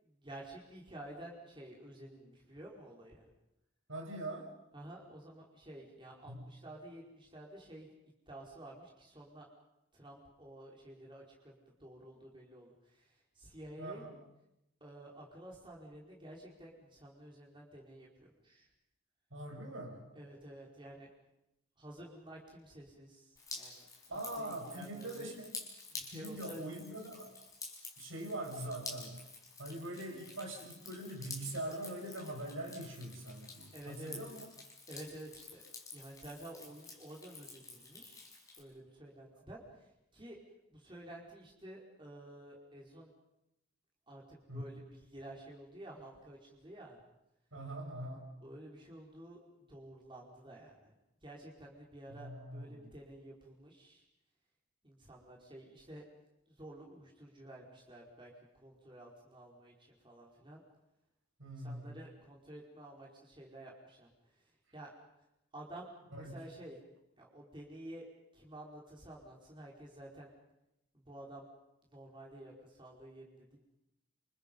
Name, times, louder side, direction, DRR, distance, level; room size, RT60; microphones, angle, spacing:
voice 1, 0.0-3.3 4.7-7.9 8.3-9.5 9.9-14.1 14.8-18.6 20.1-21.1 21.8-23.9 24.1-25.3 25.9-26.6 33.7-34.2 34.9-35.6 35.9-38.3 38.6-39.6 40.1-40.4 40.7-43.1 44.1-47.0 48.4-49.4 49.7-50.9 51.2-54.0 54.8-56.0 56.5-60.6 61.6-64.1 64.7-64.9 65.5-66.8 67.2-70.3 70.9-71.5 71.9-73.6, right 1 dB, 25° right, -2 dB, 4.8 m, -51 dB
voice 2, 3.9-4.5 6.2-6.5 13.8-14.2 19.3-20.0 24.1-25.6 26.1-27.3 28.0-29.2 29.6-34.5 44.5-44.6 47.5-48.3 52.1-52.9 61.4-62.0 66.1-66.4, right 1 dB, 70° right, 2 dB, 6.0 m, -43 dB
Drip, 23.4-38.6, left 3 dB, 15° left, 5.1 m, -50 dB
29.0 x 27.5 x 5.5 m, 0.85 s
head